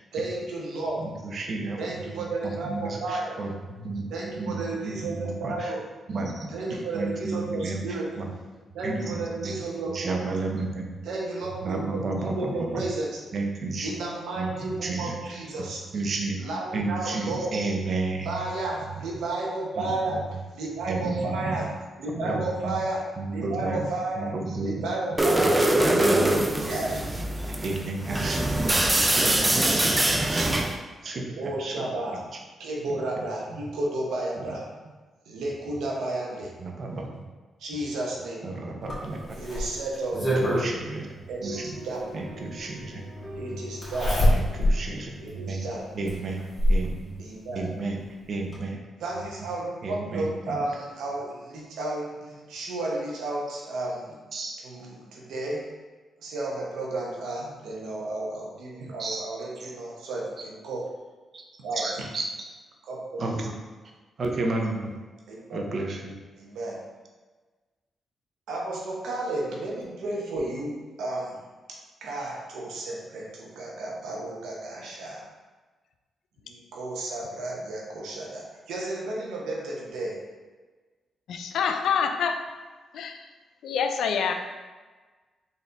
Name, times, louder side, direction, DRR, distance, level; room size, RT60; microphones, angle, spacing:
voice 1, 0.1-1.1 1.8-3.5 4.1-5.9 6.5-8.1 8.7-10.1 11.0-13.2 13.8-15.8 16.4-17.5 18.2-20.2 20.5-23.0 23.3-24.3 24.7-25.6 25.9-27.2 28.7-29.3 31.4-32.3 32.6-34.7 35.3-36.5 37.6-38.5 39.4-40.3 41.3-42.1 43.3-44.2 45.2-45.8 47.2-47.7 49.0-54.2 54.6-55.7 56.2-60.9 61.6-61.9 62.9-63.2 65.3-65.6 66.4-66.8 68.5-71.4 72.0-75.2 76.4-80.2, right 2 dB, 85° right, -2 dB, 0.8 m, -32 dB
voice 2, 1.0-1.8 2.1-4.1 4.4-5.7 6.1-6.5 6.9-8.3 8.8-9.6 9.9-10.8 11.6-12.8 13.3-13.9 14.4-15.4 15.9-16.4 16.7-18.4 19.8-20.2 20.9-21.6 22.1-22.8 23.2-23.9 24.2-24.7 25.3-26.5 27.2-27.3 27.6-30.6 31.0-31.7 32.1-32.2 32.9-33.0 33.5-33.6 34.4-34.5 36.6-37.2 38.4-39.4 40.2-41.1 41.4-41.7 42.1-43.0 43.5-43.6 44.3-45.7 45.9-46.4 46.7-47.0 47.5-48.0 48.3-48.8 49.8-50.6 54.3-54.6 59.0-59.3 61.3-61.4 61.8-62.3 63.2-63.5 64.2-64.9 65.5-66.1, right 3 dB, 55° right, 2 dB, 0.6 m, -32 dB
sound 1, 25.2-30.8, right 1 dB, 20° right, 0.4 m, -23 dB
Zipper (clothing), 38.9-40.7 42.1-42.2 43.8-44.8 45.3-45.4 46.1-46.9 48.1-48.2 48.5-48.6, equal, 35° left, 1.5 m, -23 dB
sound 2, 41.3-47.6, equal, 35° right, 1.3 m, -43 dB
voice 3, 81.3-82.4 82.9-83.2 83.6-84.3, left 6 dB, 80° left, 6 dB, 0.3 m, -26 dB
4.1 x 2.6 x 3.4 m, 1.3 s
cardioid pair, 70°, 0 cm